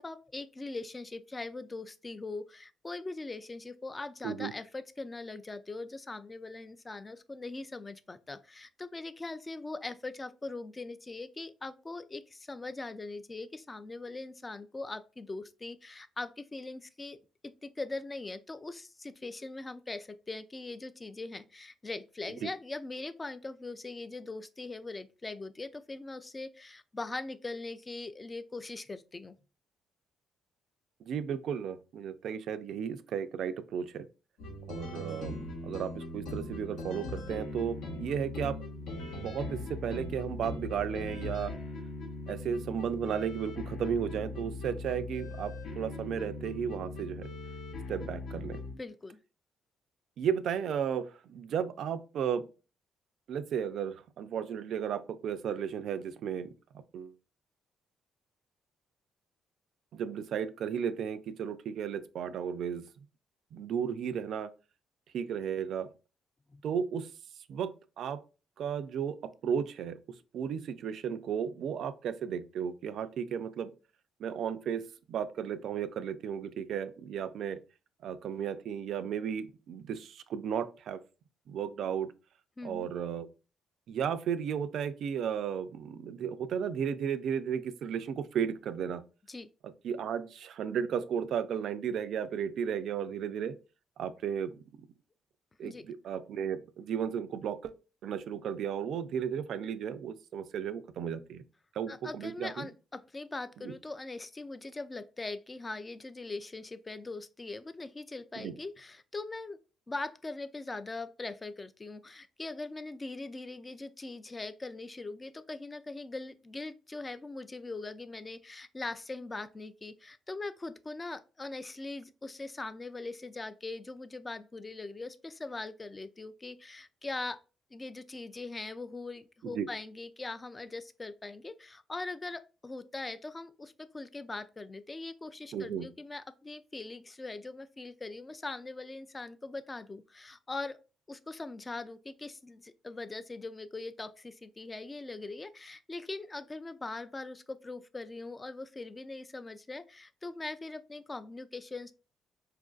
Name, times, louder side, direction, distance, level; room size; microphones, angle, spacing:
voice 1, 0.0-17.2 17.6-29.3 48.8-49.2 66.5-66.6 82.6-82.9 89.3-89.5 95.6-95.8 101.9-109.6 109.9-127.4 127.7-140.8 141.1-151.9, left 3 dB, 25° left, 0.4 m, -41 dB
voice 2, 31.1-34.1 34.7-38.6 39.2-41.5 42.3-47.3 47.9-48.6 50.2-52.5 53.3-57.1 59.9-62.9 63.5-64.5 65.1-65.9 66.6-67.1 67.5-68.2 68.6-70.0 70.3-73.7 74.2-77.6 78.0-81.0 81.5-82.1 82.6-83.3 83.9-89.0 89.6-93.5 94.0-94.9 95.6-97.7 98.0-101.4 101.8-102.7 103.6-103.7 108.4-108.5 129.5-129.7 135.5-135.9, right 8 dB, 70° right, 0.3 m, -34 dB
sound 1, 34.4-48.7, left 2 dB, 85° left, 0.9 m, -40 dB
4.4 x 2.5 x 2.3 m
cardioid pair, 90°, 0 cm